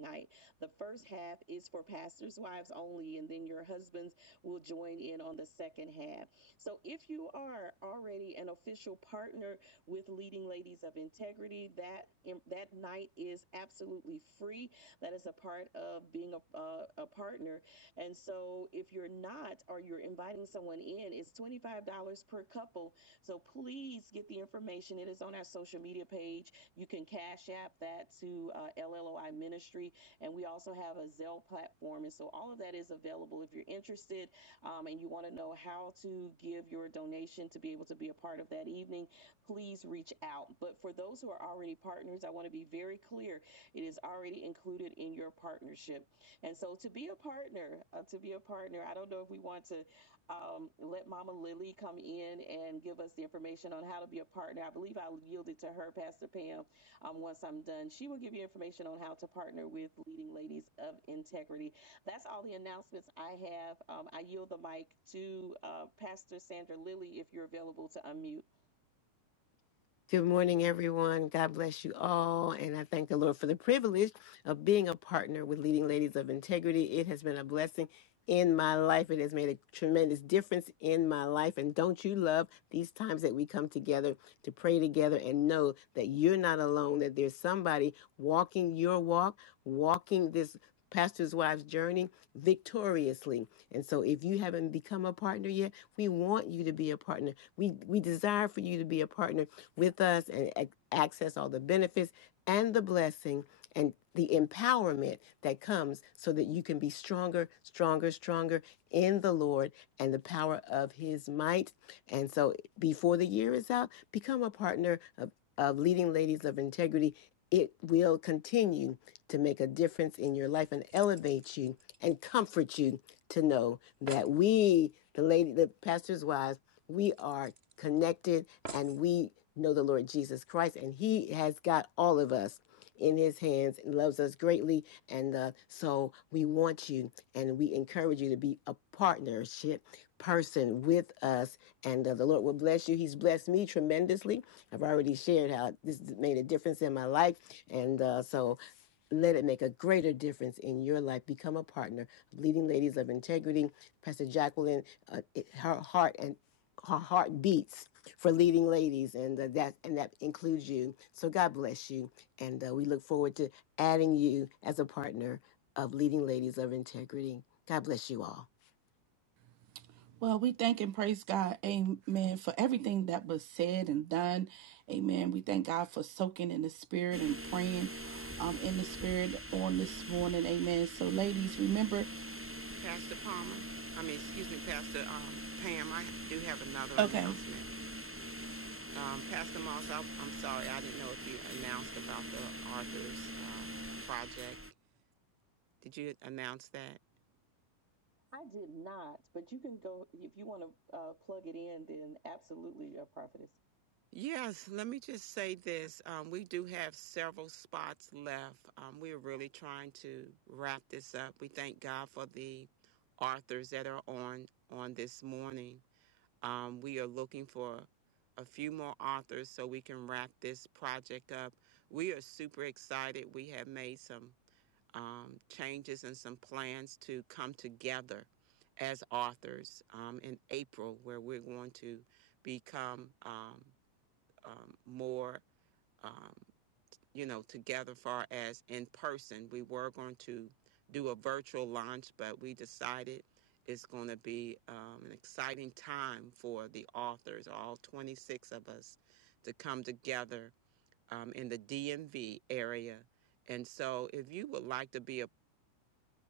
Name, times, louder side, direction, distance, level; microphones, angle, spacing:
voice 1, 0.0-68.4 198.3-203.5, right 2 dB, 45° right, 0.9 m, -46 dB
voice 2, 70.1-77.9 78.3-84.2 84.4-90.5 90.9-92.1 92.4-93.5 93.7-103.5 103.8-107.5 107.7-115.3 115.6-117.3 117.5-119.0 119.3-121.8 122.0-123.0 123.3-126.6 126.9-127.5 127.8-128.5 128.7-129.3 129.6-132.5 133.0-141.6 141.8-148.7 149.1-153.7 154.0-156.4 156.8-162.1 162.4-163.5 163.8-165.4 165.8-167.4 167.7-168.4, left 12 dB, 75° left, 2.6 m, -32 dB
sound 1, 120.2-122.9 123.2-123.3 123.6-123.7 123.9-124.4 125.9-126.0 126.3-126.4 127.0-128.0 128.6-129.1 129.8-129.9, right 4 dB, 25° right, 1.8 m, -50 dB
voice 3, 170.2-182.1 187.0-187.4, right 12 dB, 90° right, 3.0 m, -33 dB
sound 2, 177.1-194.7, equal, 5° right, 5.9 m, -43 dB
voice 4, 182.8-183.7 184.0-187.6 188.9-193.7 194.0-194.6 195.8-197.0 204.1-212.7 213.2-215.8 216.4-217.9 218.4-224.3 224.9-228.2 228.8-233.6 234.4-235.4 236.0-236.3 237.1-240.5 240.9-243.2 243.7-250.5 251.1-253.0 253.5-255.3, right 16 dB, 70° right, 1.8 m, -43 dB
omnidirectional pair, 3.6 m